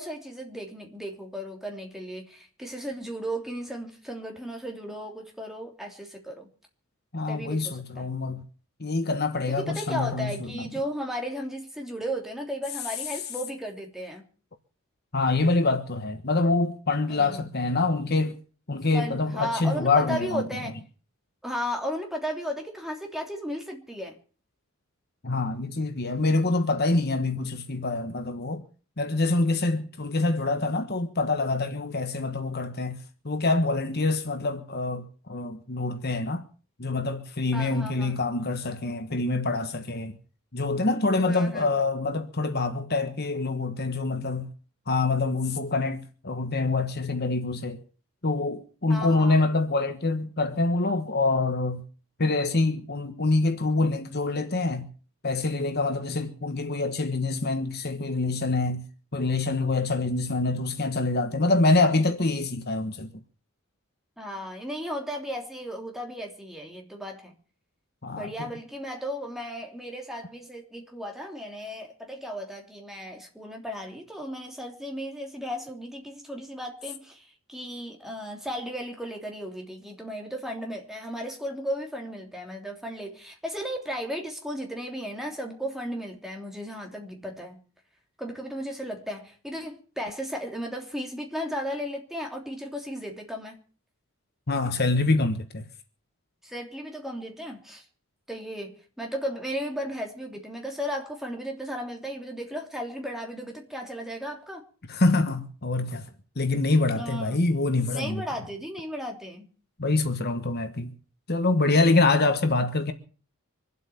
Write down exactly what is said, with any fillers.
सारी चीजें देखने देखो करो करने के लिए, किसी से जुड़ो, किन्हीं संग, संगठनों से जुड़ो, कुछ करो, ऐसे से करो, हाँ तभी वही कुछ हो सोच सकता रहा है। हूँ अब, यही करना पड़ेगा, क्योंकि पता कुछ है क्या होता संगठनों है से कि जुड़ना। जो हमारे हम जिससे जुड़े होते हैं ना, कई बार हमारी हेल्प वो भी कर देते हैं। हाँ ये वाली बात तो है, मतलब वो फंड ला हम्म। सकते हैं ना उनके, उनके फंड, मतलब हाँ, अच्छे और उन्हें जुगाड़ पता होंगे भी होते हैं। उनके। हाँ, और उन्हें पता भी होता है कि कहाँ से क्या चीज मिल सकती है। हाँ ये चीज भी है, मेरे को तो पता ही नहीं है अभी कुछ उसकी पा- मतलब वो, मैं तो जैसे उनके साथ उनके साथ जुड़ा था ना, तो पता लगा था कि वो कैसे मतलब वो करते हैं। तो वो क्या वॉलंटियर्स मतलब अ, अ, ढूंढते हैं ना, जो मतलब फ्री हाँ में हाँ उनके हाँ। लिए काम कर सकें, फ्री में पढ़ा सकें। जो होते हैं ना थोड़े हम्म मतलब हम्म। अ, मतलब थोड़े भावुक टाइप के लोग होते हैं, जो मतलब हाँ मतलब उनको कनेक्ट होते हैं वो अच्छे से गरीबों से। तो हाँ उनको उन्होंने हाँ। मतलब वॉलंटियर करते हैं वो लोग, और फिर ऐसे ही उन उन्हीं के थ्रू वो लिंक जोड़ लेते हैं पैसे लेने का, मतलब जैसे उनके कोई अच्छे बिजनेसमैन से कोई रिलेशन है, कोई रिलेशन में कोई अच्छा बिजनेसमैन है तो उसके यहाँ चले जाते हैं, मतलब मैंने अभी तक तो यही सीखा है उनसे तो। हाँ, ये नहीं होता भी ऐसे ही, होता भी ऐसे ही है, ये तो बात है। हाँ बढ़िया, तो बल्कि मैं तो मैं मेरे साथ भी से एक हुआ था। मैंने, पता है क्या हुआ था कि मैं स्कूल में पढ़ा रही थी, तो मैंने सर से, मेरी से ऐसी बहस हो गई थी किसी छोटी सी बात पे, कि सैलरी वैली को लेकर ही हो गई थी कि तुम्हें भी तो फंड मिलता है, हमारे स्कूल को भी फंड मिलता है, मतलब फंड ले, वैसे नहीं, प्राइवेट स्कूल जितने भी है ना सबको फंड मिलता है, मुझे जहाँ तक पता है। कभी कभी तो मुझे ऐसा लगता है कि तो पैसे से- मतलब फीस भी इतना ज्यादा ले लेते हैं और टीचर को फीस देते कम है। हाँ सैलरी भी कम देते हैं। सैलरी भी तो कम देते हैं। तो ये, मैं तो कभी, मेरे एक बार बहस भी हो गई थी, मैं कहा सर आपको फंड भी तो इतना सारा मिलता है, ये भी तो देख लो, सैलरी बढ़ा भी दोगे तो क्या चला जाएगा आपका। और क्या, लेकिन नहीं बढ़ाते हाँ, भाई, वो नहीं नहीं बढ़ाएंगे। बढ़ाते जी, नहीं बढ़ाते। वही सोच रहा हूँ तो मैं भी। चलो बढ़िया, लेकिन आज आपसे बात करके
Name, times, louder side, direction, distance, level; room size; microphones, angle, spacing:
voice 1, 0.0-6.5 7.3-8.1 9.5-14.2 17.1-17.5 18.9-20.7 21.4-24.2 37.5-38.2 41.3-41.7 48.9-49.5 64.2-67.3 68.2-87.6 88.2-93.6 96.4-97.8 98.3-104.6 106.9-107.4 107.9-109.4, equal, ahead, 3.1 m, -35 dB
voice 2, 7.1-8.4 8.8-10.6 15.1-18.3 18.7-20.4 25.2-28.6 29.0-33.0 33.2-36.4 36.8-40.2 40.5-44.5 44.9-47.8 48.2-51.8 52.2-54.9 55.2-58.8 59.1-63.1 68.0-68.5 94.5-95.6 104.9-106.1 106.4-108.2 109.8-110.9 111.3-112.9, left 3 dB, 50° left, 1.3 m, -25 dB
24.5 x 8.3 x 7.1 m
head